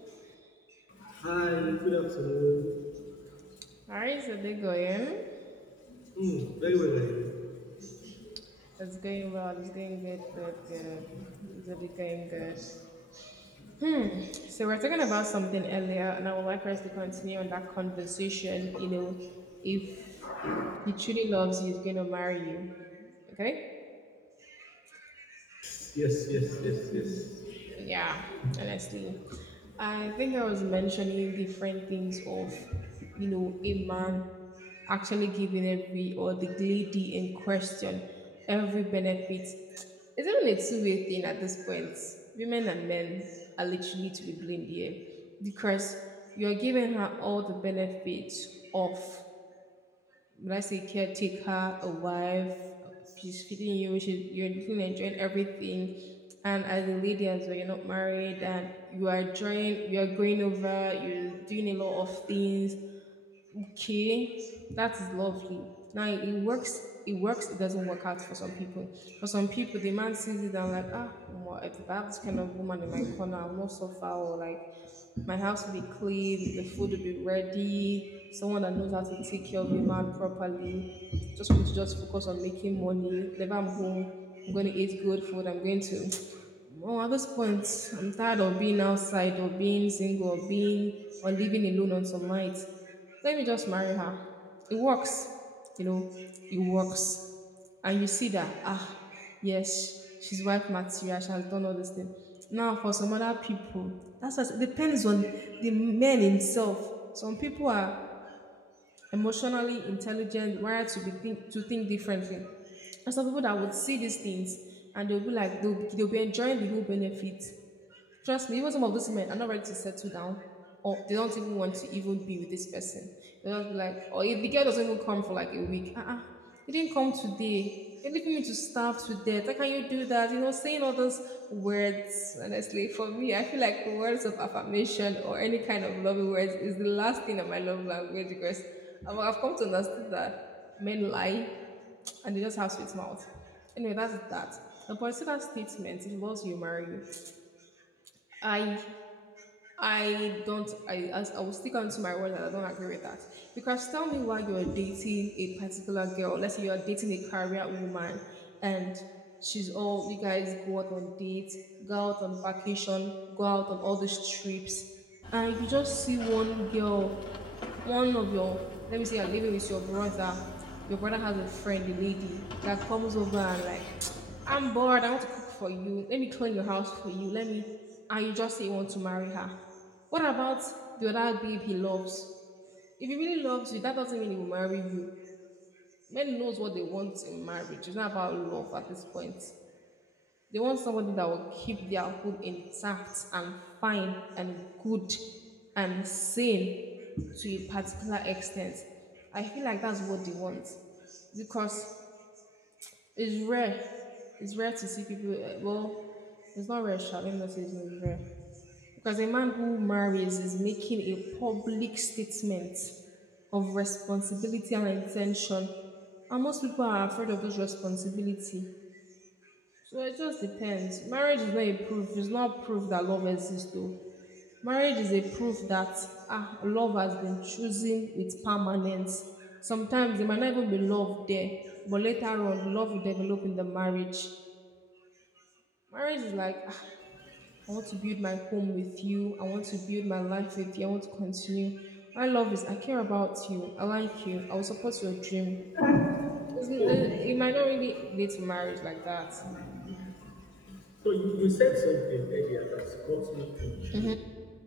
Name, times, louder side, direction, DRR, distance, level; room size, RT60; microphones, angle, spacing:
voice 1, 0.9-3.0 5.9-7.3 7.8-8.4 10.2-11.8 12.4-12.6 13.1-13.3 13.6-13.7 18.7-18.8 20.2-20.8 25.6-27.8 28.3-28.6 29.0-29.1 32.4-32.6 33.1-33.2 245.7-247.1 249.0-254.1, left 1 dB, 60° left, -1 dB, 1.6 m, -31 dB
voice 2, 3.9-5.2 8.8-11.0 11.5-12.7 13.2-13.3 13.8-14.3 14.6-19.1 19.6-19.8 20.9-22.7 23.4-23.5 24.6-24.7 25.5-25.7 27.7-28.3 28.6-29.4 29.8-32.6 33.2-34.2 34.7-38.0 38.5-39.4 39.7-39.8 40.2-41.9 42.4-43.2 43.6-44.9 45.4-45.9 46.4-48.5 48.7-48.9 50.4-52.5 53.2-55.9 56.4-58.7 58.9-62.7 63.5-64.3 64.8-65.7 65.9-66.7 67.1-74.6 75.2-78.0 78.4-84.1 84.4-86.2 86.7-90.9 91.2-92.5 93.2-94.2 94.7-95.2 95.8-96.0 96.5-97.2 97.8-99.9 100.2-102.1 102.5-103.9 104.2-106.8 107.2-107.9 109.1-112.4 112.8-114.5 114.9-117.3 118.2-120.4 120.8-122.8 123.4-126.2 126.7-127.7 128.0-131.1 131.5-132.0 132.3-138.6 139.0-140.3 140.8-141.5 142.2-143.2 143.8-144.5 144.9-147.0 148.4-148.8 149.8-158.2 158.6-158.9 159.4-161.4 161.9-163.1 163.4-164.8 165.3-167.1 167.8-168.6 168.9-170.4 170.9-174.1 174.5-175.2 175.6-177.6 178.1-179.5 180.1-180.6 181.0-182.2 183.0-185.1 186.1-188.8 189.1-189.3 190.5-193.0 193.3-193.5 193.8-195.2 195.8-196.7 197.2-198.7 199.3-200.6 201.3-201.8 203.2-203.8 204.4-206.0 206.6-208.2 209.0-212.9 213.5-215.7 216.3-218.6 219.9-223.9 224.6-225.9 226.3-229.2 229.6-231.5 231.9-234.3 235.9-236.9 237.7-241.7 242.1-245.6 246.6-249.3 253.8-254.1, right 1 dB, 15° right, 5 dB, 0.3 m, -31 dB
sound 1, 165.2-174.6, left 1 dB, 20° left, 0.7 m, -43 dB
16.0 x 11.0 x 2.8 m, 2.2 s
head